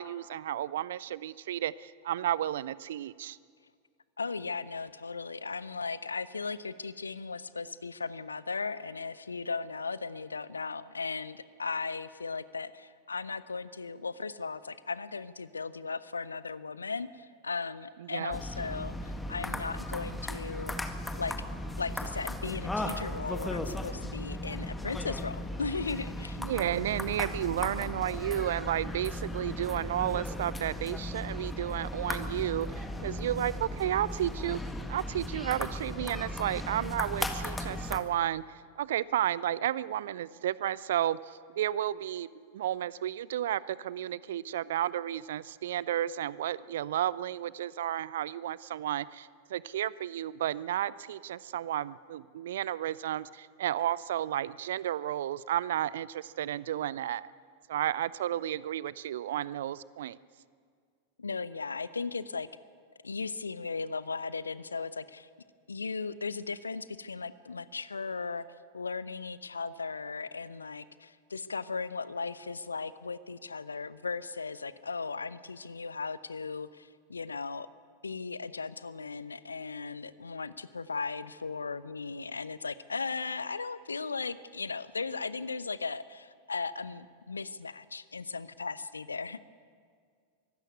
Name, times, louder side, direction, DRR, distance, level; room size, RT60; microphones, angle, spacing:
voice 1, 0.0-3.4 18.0-18.4 26.4-34.6 34.9-57.3 57.7-60.2, right 11 dB, 60° right, 20 dB, 0.6 m, -32 dB
voice 2, 4.2-20.7 21.2-21.3 21.8-26.4 61.2-62.5 63.0-65.3 65.7-68.5 68.7-77.7 78.0-89.4, left 4 dB, 75° left, 17 dB, 0.8 m, -37 dB
sound 1, 18.3-38.0, left 1 dB, 5° left, 1.8 m, -36 dB
23.5 x 16.0 x 9.5 m, 2.1 s
figure-of-eight pair, 90°, 0 cm